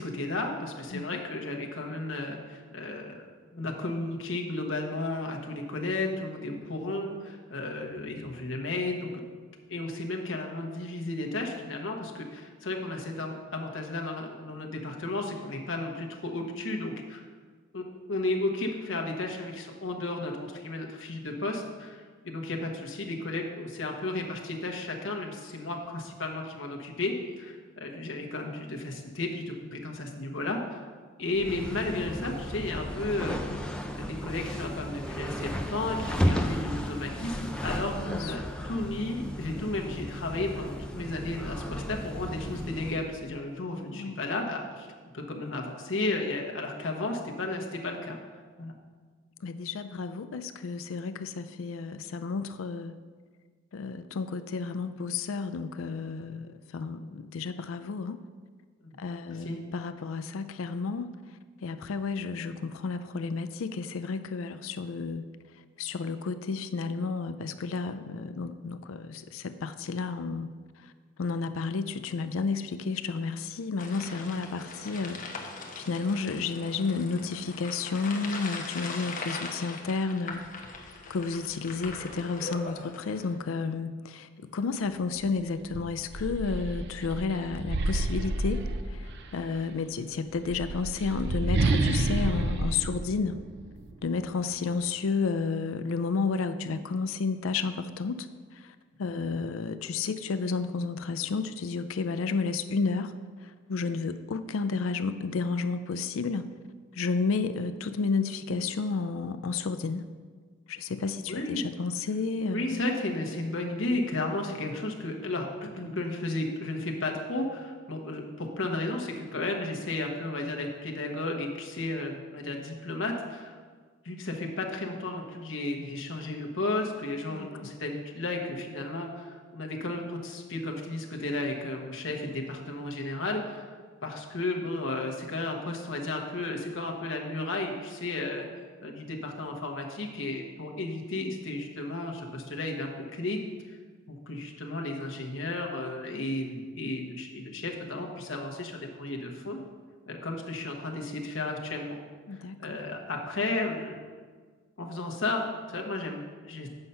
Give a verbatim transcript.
côté-là, parce que c'est vrai que j'avais quand même, heu heu, on a communiqué globalement à tous les collègues, tout le monde est au courant, heu, ils ont vu le mail, donc et on s'est même carrément divisé les tâches finalement, parce que c'est vrai qu'on a cet av avantage-là dans la dans notre département, c'est qu'on n'est pas non plus trop obtus, donc on on est OK pour faire des tâches qui sont en dehors de notre entre guillemets, «notre fiche de poste» et donc il y a pas de souci. Les collègues, on s'est un peu réparti les tâches chacun, même si c'est moi principalement qui m'en occupais. Heu, j'avais quand même plus de facilité, plus de compétences à ce niveau-là et mais malgré ça, tu sais, il y a un peu, heu, des collègues qui sont capables depuis assez longtemps et qui ont un peu d'automatisme alors Bien qu'on a sûr. tout mis j'ai tout même j'ai travaillé pendant toutes mes années dans ce poste-là pour rendre des choses délégables. C'est-à-dire le jour où je ne suis pas là, bah, on peut quand même avancer, heu, et alors qu'avant c'était pas c'était pas le cas. Voilà. Bah, déjà bravo parce que c'est vrai que ça fait, heu, ça montre, heu heu, ton côté vraiment bosseur donc heu, enfin déjà bravo, hein, heu, Merci. par rapport à ça clairement et après ouais, je je comprends la problématique et c'est vrai que alors sur le sur le côté finalement, heu, parce que là, heu, donc donc heu, c cette partie-là, on on en a parlé, tu tu m'as bien expliqué, je te remercie. Maintenant, c'est vraiment la partie, heu, finalement, je j'imagine notification, heu, tu m'as dit avec les outils internes, heu, que vous utilisez et cetera au sein de l'entreprise donc hem, comment ça fonctionne exactement? Est-ce que, heu, tu aurais la la possibilité, heu, mais tu tu y as peut-être déjà pensé, hein, de mettre, tu sais, en en sourdine, de mettre en silencieux, heu, le moment, voilà, où tu vas commencer une tâche importante, heu, tu sais que tu as besoin de concentration, tu te dis: «OK, bah, là, je me laisse une heure où je ne veux aucun déragement dérangement possible. Je mets, heu, toutes mes notifications en en sourdine». Je sais pas si tu as déjà Oui. pensé, Oui, heu? c'est vrai que c'est une c'est une bonne idée et clairement c'est quelque chose que alors que que je faisais que je ne fais pas trop, bon, heu, pour plein de raisons. C'est que quand même j'essaie un peu, on va dire, d'être pédagogue et tu sais, heu, on va dire diplomate. Vu que ça fait pas très longtemps non plus que j'ai j'ai changé de poste, que les gens ont cette habitude-là et que finalement on avait quand même anticipé, comme je t'ai dit, ce côté-là avec, heu, mon chef et le département en général. Parce que bon, heu, c'est quand même un poste, on va dire un peu c'est comme un peu la muraille, tu sais, heu heu, du département informatique et pour éviter c'était justement ce poste-là il est un peu clé pour que justement les ingénieurs, heu, et et le ch et le chef notamment puissent avancer sur des projets de fond, heu, comme ce que je suis en train d'essayer de faire actuellement. Heu, D'accord. après, heu, en faisant ça, c'est vrai que moi j'aime j'ai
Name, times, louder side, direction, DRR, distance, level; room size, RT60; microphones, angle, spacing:
voice 1, 0.0-3.2 3.5-9.2 9.7-17.2 17.7-30.8 31.2-33.6 33.9-44.9 45.1-48.2 48.6-48.7 58.8-59.0 59.3-59.6 111.3-111.6 112.5-123.6 124.0-133.7 134.0-138.5 138.8-143.4 144.1-149.6 150.1-152.0 152.3-154.0 154.8-156.7, left 2 dB, 65° left, 1 dB, 1.1 m, -33 dB
voice 2, 0.9-1.2 33.2-33.6 38.1-38.3 43.9-44.2 49.4-53.0 53.7-58.2 58.9-61.1 61.6-65.2 65.8-70.5 70.8-80.8 81.1-88.6 88.9-93.4 94.0-98.3 98.5-103.1 103.4-106.5 106.9-110.1 110.7-112.8 127.3-127.7 152.3-152.8, left 4 dB, 85° left, 11 dB, 0.4 m, -32 dB
sound 1, 31.3-43.1, equal, 5° left, 0.5 m, -34 dB
sound 2, 73.8-83.4, left 3 dB, 40° left, 1.0 m, -40 dB
sound 3, 85.2-85.3 85.7-89.4 90.3-93.9, right 2 dB, 60° right, 0.6 m, -29 dB
7.9 x 5.7 x 5.4 m, 1.5 s
head